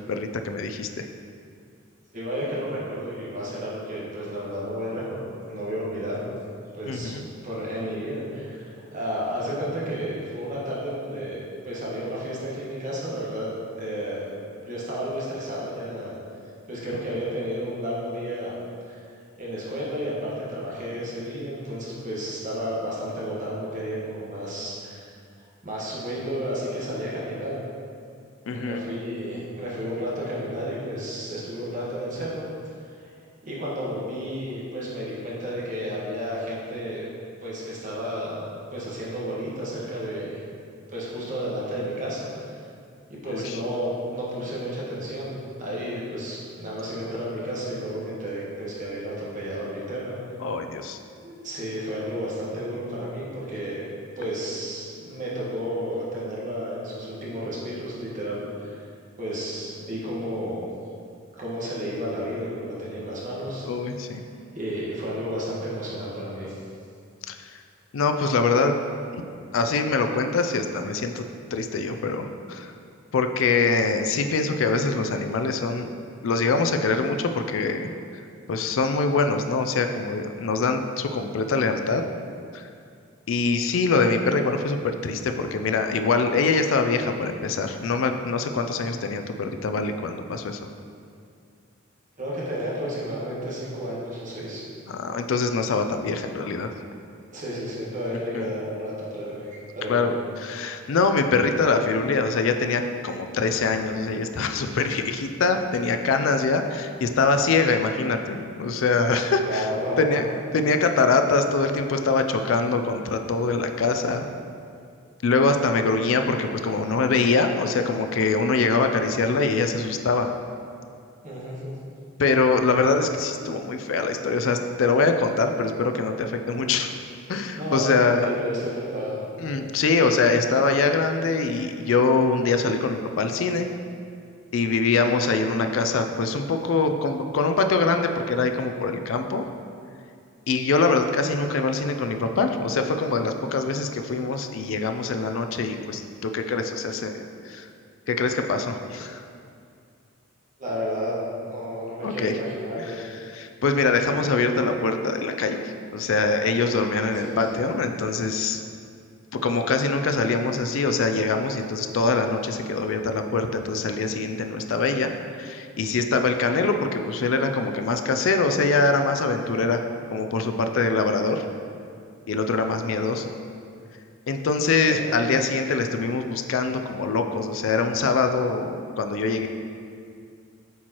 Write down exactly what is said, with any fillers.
perrita que me dijiste. Sí, vaya que lo recuerdo y más era que, pues la verdad no voy a reco- no voy a olvidar, pues, Ujú. por en mi vida. Ah, haz de cuenta que fue una tarde donde, pues había una fiesta aquí en mi casa, la verdad. eh, yo estaba algo estresado ya, pues creo que había tenido un largo día en la escuela y aparte trabajé ese día, entonces pues estaba bastante agotado, quería como más, más sueño, así que salí a caminar. Me Ujú. fui, me fui un rato a caminar y pues estuve un rato en el cerro. Y cuando volví, pues me di cuenta de que había gente pues que estaba pues haciendo bolitas cerca de, pues justo delante de mi casa. Y pues Uy. no, no puse mucha atención. Ahí pues nada más iba a entrar a mi casa y luego me enteré pues que habían atropellado a mi perra. Ay, Dios. Sí, fue algo bastante duro para mí porque pues me tocó tenerla en sus últimos respiros, literal. Pues vi cómo, cómo se le iba la vida cuando la tenía en las manos Uy, sí. y fue algo bastante emocional para mí. No, pues la verdad, así me lo cuentas y hasta me siento triste yo, pero porque sí pienso que a veces los animales son, los llegamos a querer mucho porque pues son muy buenos, ¿no? O sea, como nos dan su completa lealtad. Y sí, lo de mi perra igual fue súper triste porque mira, igual ella ya estaba vieja para empezar. No me, no sé cuántos años tenía tu perrita Vali cuando pasó eso. Creo que tenía aproximadamente cinco años o seis. Ah, entonces no estaba tan vieja en realidad. Sí, sí, sí, todavía le Ujú. queda un rato para, para Claro. vivir. No, mi perrita la Firulia, o sea, ya tenía como trece años, o sea, ya estaba súper viejita, tenía canas ya y estaba ciega, imagínate. O sea, No, no, tenía, tenía cataratas, todo el tiempo estaba chocando contra todo en la casa. Luego hasta me gruñía porque pues como no me veía, o sea, como que uno llegaba a acariciarla y ella se asustaba. ujú. Pero la verdad es que sí estuvo muy fea la historia, o sea, te lo voy a contar, pero espero que no te afecte mucho. O No, no, sea, tranquilo, estoy preparado. mm, sí, o sea, estaba ya grande y yo un día salí con mi papá al cine y vivíamos ahí en una casa, pues un poco con, con un patio grande porque era ahí como por el campo. Y yo la verdad casi nunca iba al cine con mi papá, o sea, fue como de las pocas veces que fuimos y llegamos en la noche y pues, ¿tú qué crees? O sea, se- ¿qué crees que pasó? La verdad, no, no me Ok, quiero imaginar. pues mira, dejamos abierta la puerta de la calle, o sea, ellos dormían en el patio, entonces, pues como casi nunca salíamos así, o sea, llegamos y entonces toda la noche se quedó abierta la puerta, entonces al día siguiente no estaba ella, y sí estaba el Canelo porque pues él era como que más casero, o sea, ella era más aventurera, como por su parte del labrador, y el otro era más miedoso. Entonces, al día siguiente la estuvimos buscando como locos, o sea, era un sábado cuando yo llegué.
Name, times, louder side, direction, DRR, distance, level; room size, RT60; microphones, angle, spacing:
voice 1, 0.1-1.1 6.9-7.2 28.5-28.8 43.2-43.6 50.4-51.0 63.6-64.2 67.3-67.5 67.9-68.8 69.5-71.2 71.5-72.7 73.1-75.9 76.2-77.9 78.5-82.0 82.5-82.7 83.3-90.6 94.9-96.7 98.3-98.5 99.9-109.7 110.0-110.3 110.5-114.3 115.2-120.3 122.2-126.9 127.3-128.3 129.4-133.7 134.5-139.5 140.5-147.2 147.4-147.7 148.1-149.2 152.0-152.3 152.9-153.0 153.3-158.6 159.3-169.8 170.1-171.5 172.3-173.3 174.3-179.5, left 4 dB, 70° left, 7 dB, 0.4 m, -23 dB
voice 2, 2.1-6.3 6.7-7.1 7.4-13.5 13.8-14.3 14.7-16.2 16.7-18.5 18.8-19.0 19.4-25.1 25.6-27.6 28.5-32.5 33.4-37.1 37.4-38.4 38.7-40.4 40.9-42.5 43.1-50.1 51.2-53.8 54.2-58.8 59.2-60.7 61.4-63.7 64.5-66.7 92.2-94.6 97.3-100.1 109.4-110.2 121.2-121.7 127.5-129.2 150.6-151.2 151.5-153.0 157.1-157.6 174.9-175.1, equal, 40° right, -6 dB, 1.4 m, -32 dB
8.1 x 4.6 x 3.0 m, 2.3 s
head